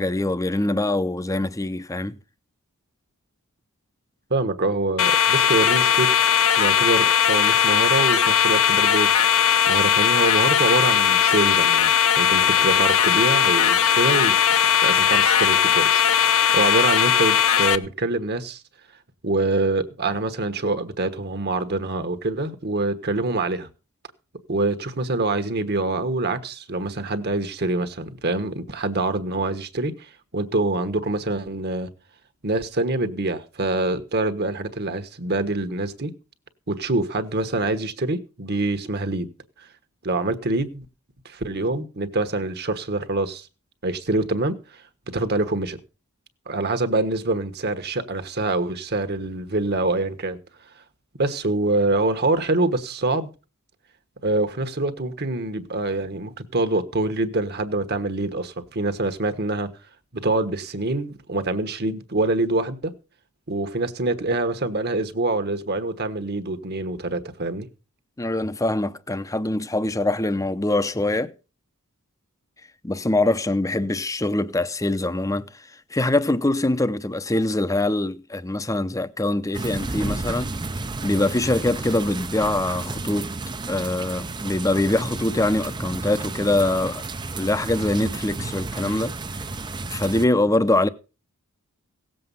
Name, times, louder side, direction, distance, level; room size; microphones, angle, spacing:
voice 1, 0.0-2.2 68.2-71.3 72.8-80.5 81.0-83.3 83.7-87.0 87.3-89.1 89.9-90.9, left 2 dB, 15° left, 0.7 m, -23 dB
voice 2, 4.3-6.1 6.6-9.3 9.7-14.3 14.7-18.6 19.2-23.7 24.5-31.9 32.4-36.1 36.7-39.3 40.0-40.8 41.2-43.5 43.8-44.8 45.1-45.8 46.5-50.4 51.2-53.3 54.2-59.7 60.1-62.9 63.5-67.7, right 2 dB, 45° right, 1.3 m, -25 dB
sound 1, 5.0-17.8, left 9 dB, 65° left, 0.9 m, -18 dB
sound 2, 79.5-90.2, right 3 dB, 20° right, 0.6 m, -32 dB
17.5 x 7.7 x 5.5 m
head